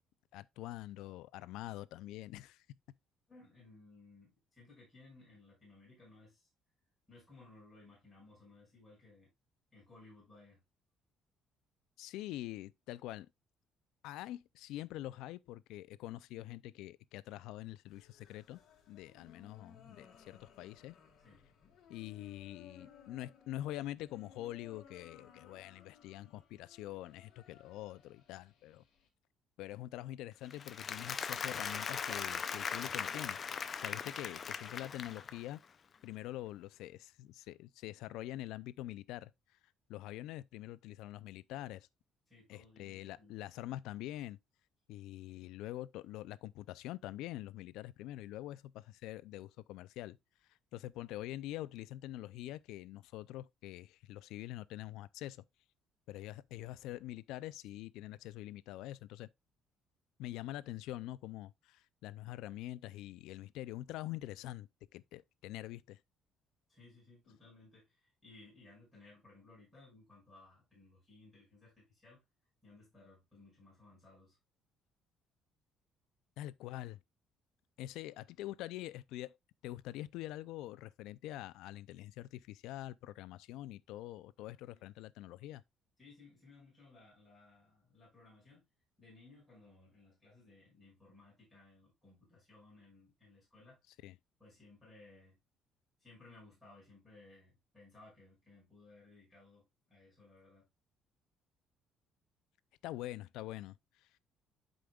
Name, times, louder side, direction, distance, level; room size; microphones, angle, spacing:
voice 1, 0.3-2.7 12.0-13.3 14.0-18.6 18.9-21.0 21.9-28.8 29.6-33.4 33.8-35.6 36.0-39.3 39.9-41.9 42.5-44.4 44.9-50.2 50.7-55.4 56.1-59.3 60.2-66.0 76.4-77.0 77.8-79.4 79.6-85.6 94.0-94.1 102.8-104.1, left 15 dB, 85° left, 0.4 m, -45 dB
voice 2, 3.3-6.5 7.1-9.3 9.7-10.6 21.2-21.4 42.3-43.5 66.7-72.2 72.6-74.4 84.7-84.8 86.0-88.6 89.0-93.8 94.4-95.4 96.0-100.7, left 3 dB, 5° left, 5.9 m, -60 dB
sound 1, 17.9-29.1, left 7 dB, 50° left, 1.8 m, -61 dB
Applause, 30.5-35.5, left 6 dB, 25° left, 0.4 m, -39 dB
11.5 x 5.1 x 2.4 m
cardioid pair, 180°, 0 cm